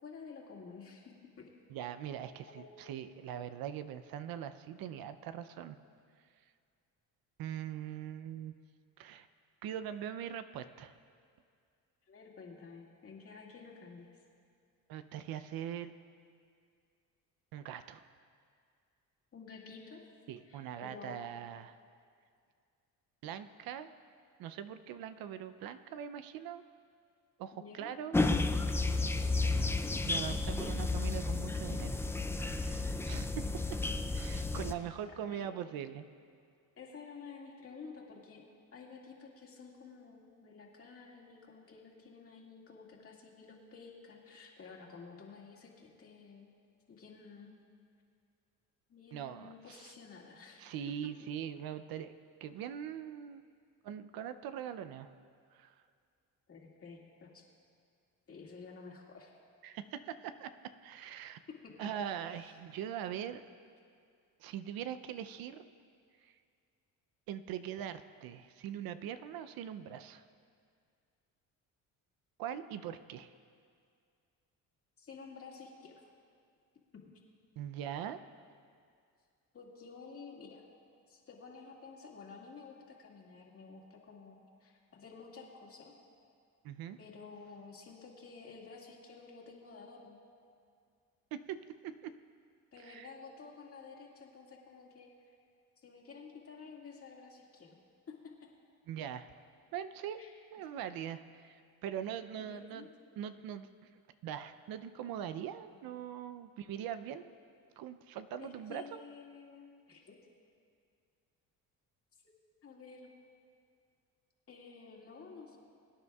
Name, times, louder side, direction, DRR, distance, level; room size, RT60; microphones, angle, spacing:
voice 1, 0.0-1.5 2.5-2.7 12.1-14.1 19.3-20.0 20.5-21.2 27.5-27.9 29.5-30.0 34.8-35.5 36.8-38.5 38.7-46.5 46.9-47.6 48.9-50.7 56.5-57.4 58.3-59.4 61.6-61.9 62.3-62.6 75.0-76.0 79.5-80.7 81.1-85.9 87.0-90.2 92.7-95.4 95.8-97.7 98.1-98.5 100.2-100.3 102.4-102.9 105.7-105.8 108.4-110.2 112.6-113.1 114.5-115.6, left 5 dB, 40° left, -2 dB, 2.1 m, -52 dB
voice 2, 1.7-5.8 7.4-8.5 9.0-9.3 9.6-10.9 14.9-15.9 17.5-18.0 20.3-21.8 23.2-23.9 24.4-26.6 27.4-28.2 30.0-32.0 32.5-33.4 34.1-36.0 49.1-49.9 50.6-52.1 52.4-53.4 53.8-55.1 55.5-55.7 59.6-60.5 60.8-61.4 61.8-63.4 64.4-65.6 66.2-66.3 67.3-70.2 72.4-73.3 77.6-78.2 86.6-87.0 91.3-92.1 92.8-93.1 98.9-99.3 99.7-100.2 100.5-102.9 103.2-103.7 104.2-107.2 107.8-109.0, right 9 dB, 75° right, 11 dB, 0.6 m, -42 dB
sound 1, 28.1-34.7, left 3 dB, 5° left, 0.4 m, -32 dB
23.0 x 9.6 x 2.3 m, 2.3 s
cardioid pair, 100°, 36 cm